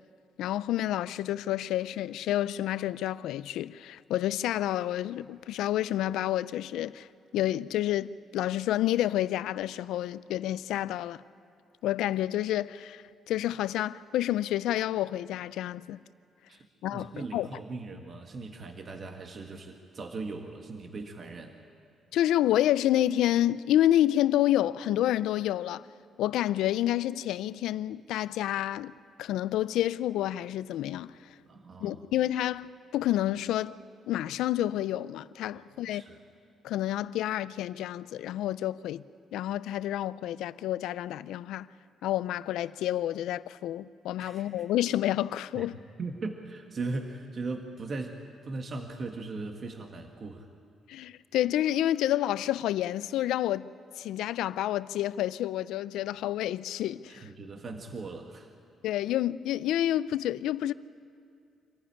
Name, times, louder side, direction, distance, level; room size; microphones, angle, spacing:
voice 1, 0.4-7.1 7.3-11.2 11.8-16.0 16.8-17.5 22.1-25.9 26.2-28.9 29.2-31.1 31.8-33.8 34.1-36.0 36.6-39.0 39.3-41.7 42.0-45.8 50.9-53.7 54.0-57.3 58.8-60.7, left 13 dB, 85° left, 0.5 m, -29 dB
voice 2, 16.9-21.5 31.5-32.0 35.5-36.2 44.2-44.6 45.5-45.7 46.0-50.5 57.1-58.5, right 3 dB, 45° right, 1.6 m, -39 dB
25.5 x 15.0 x 9.9 m
cardioid pair, 90°, 0 cm